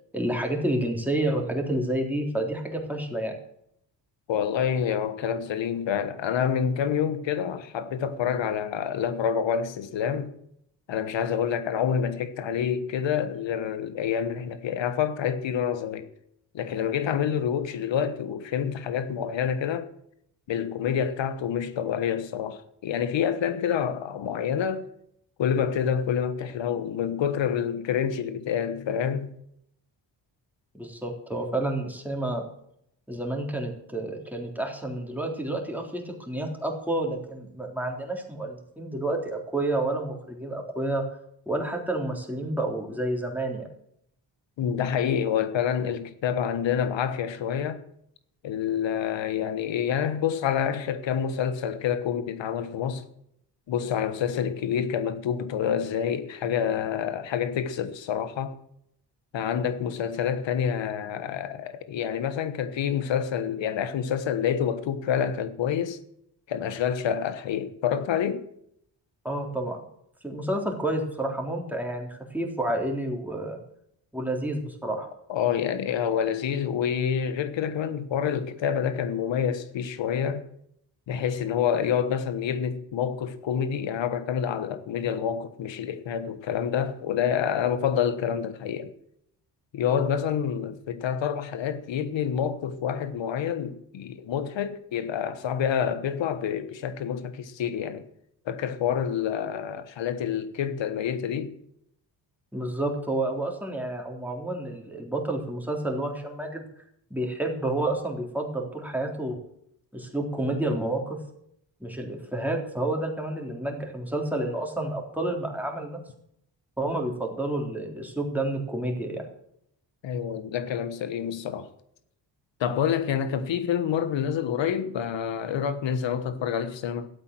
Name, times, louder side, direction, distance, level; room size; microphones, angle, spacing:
voice 1, 0.1-3.3 30.8-32.4 33.1-41.1 41.5-43.7 69.2-69.8 70.2-73.6 74.1-75.1 102.5-106.6 107.1-109.4 109.9-111.2 111.8-116.0 116.8-119.2, right 1 dB, 5° right, 3.7 m, -29 dB
voice 2, 4.3-10.4 10.9-16.1 16.5-19.9 20.5-24.9 25.4-29.3 44.6-47.8 48.4-53.0 53.7-58.6 59.3-66.0 66.5-68.5 75.3-80.4 81.1-88.9 89.7-98.0 98.4-101.5 120.0-121.7 122.6-127.1, left 8 dB, 75° left, 1.4 m, -27 dB
13.0 x 8.6 x 7.7 m
cardioid pair, 70°, 45 cm